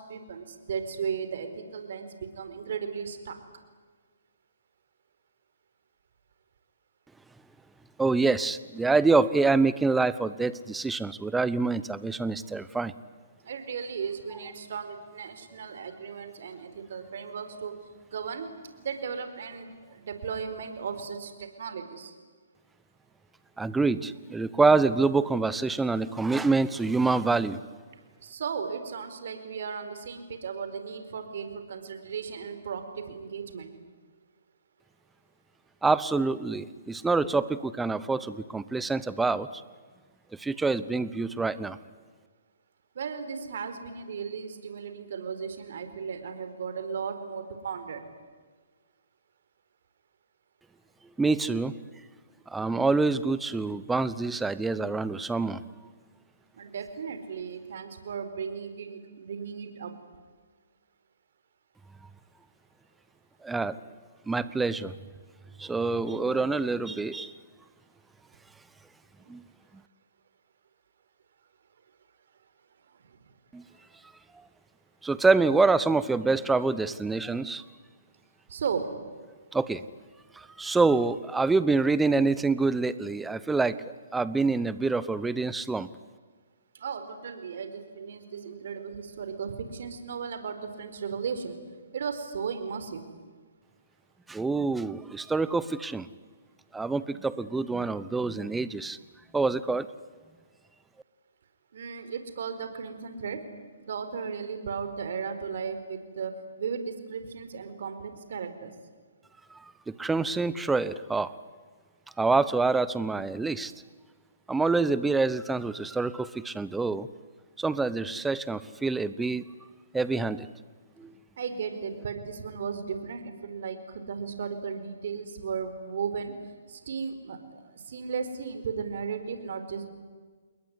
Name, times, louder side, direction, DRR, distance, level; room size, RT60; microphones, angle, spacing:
voice 1, 0.0-3.3 13.4-17.8 18.1-18.5 18.8-22.1 28.2-33.7 42.9-48.0 56.5-59.9 66.0-66.6 69.2-69.3 78.5-79.0 86.7-91.6 91.9-93.0 101.7-103.4 103.8-106.3 106.6-108.7 121.4-126.3 126.7-129.9, right 6 dB, 65° right, 9 dB, 4.5 m, -35 dB
voice 2, 8.0-12.9 23.6-27.6 35.8-39.6 40.3-41.8 51.2-51.7 52.5-55.6 63.4-63.8 64.3-64.9 65.6-67.3 69.3-69.4 73.5-73.6 75.0-77.6 79.5-79.8 80.3-83.8 84.1-85.9 94.3-96.1 96.7-99.0 99.3-99.9 109.5-111.3 112.2-113.7 114.5-117.1 117.6-119.4 119.9-120.5 121.0-121.1, right 3 dB, 5° right, 15 dB, 0.9 m, -26 dB
28.5 x 21.0 x 9.8 m, 1.5 s
hypercardioid pair, 145°, 0 cm